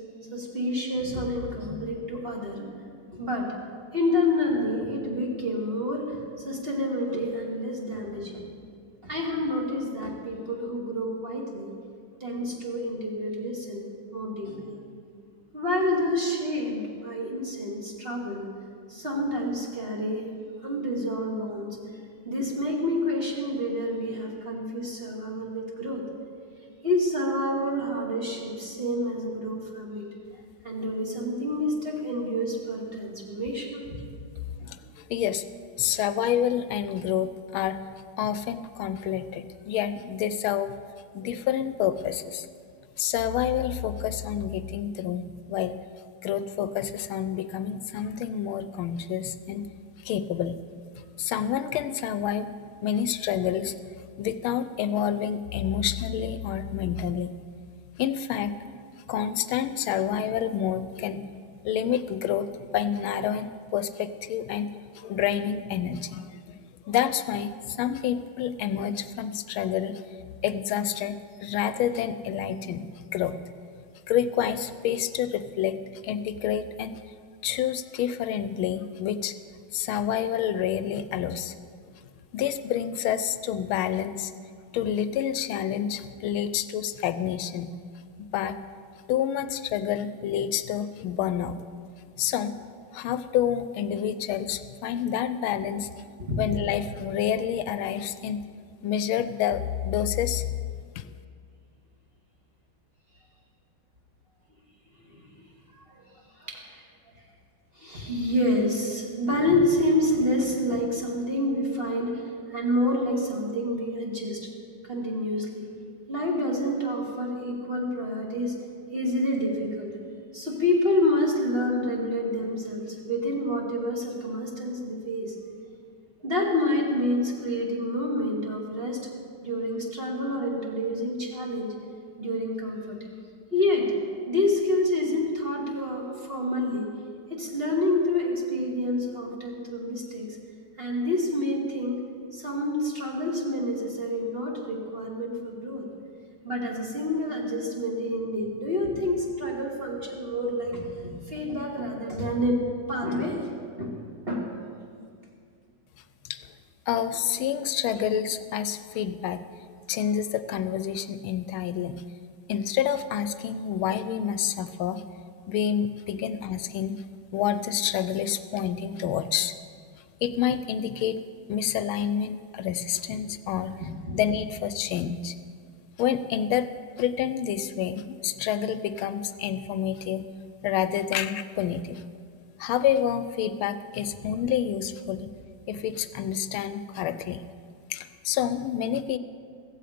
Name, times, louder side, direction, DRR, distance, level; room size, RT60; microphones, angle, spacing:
voice 1, 0.3-2.8 3.1-3.5 3.9-6.2 6.4-8.4 9.0-11.7 12.2-13.9 14.1-14.7 15.5-18.4 18.9-20.2 20.6-21.8 22.2-26.0 26.8-30.0 30.6-33.8 34.6-34.7 96.2-96.4 105.0-105.3 105.7-105.9 106.4-107.2 107.8-114.5 114.8-115.6 116.1-118.5 118.9-120.0 120.3-125.3 126.2-129.0 129.4-131.7 132.2-133.0 133.5-133.9 134.3-136.9 137.3-140.3 140.8-142.0 142.3-145.9 146.4-152.6 152.9-153.5 153.8-154.0 154.3-154.5 166.1-166.3 174.1-174.2 185.2-185.3, left 1 dB, 25° right, -2 dB, 2.3 m, -28 dB
voice 2, 34.7-35.4 35.8-37.8 38.2-40.8 41.1-42.5 43.0-45.8 46.2-49.7 50.0-50.6 51.2-52.5 52.8-53.8 54.2-57.3 58.0-58.6 59.1-61.3 61.6-70.0 70.4-73.4 74.1-75.8 76.0-77.0 77.4-79.4 79.7-81.5 82.3-84.3 84.7-87.7 88.3-88.6 89.1-91.6 92.2-92.6 92.9-95.9 96.4-98.4 98.8-100.5 101.0-101.1 156.2-156.4 156.9-159.4 159.9-162.0 162.5-165.0 165.5-167.0 167.3-169.5 170.2-171.2 171.5-173.8 174.1-175.4 176.0-176.7 177.0-180.3 180.6-182.0 182.6-185.3 185.7-187.4 187.9-189.2, left 9 dB, 85° left, 12 dB, 1.4 m, -28 dB
15.5 x 15.0 x 5.0 m, 2.2 s
omnidirectional pair, 2.3 m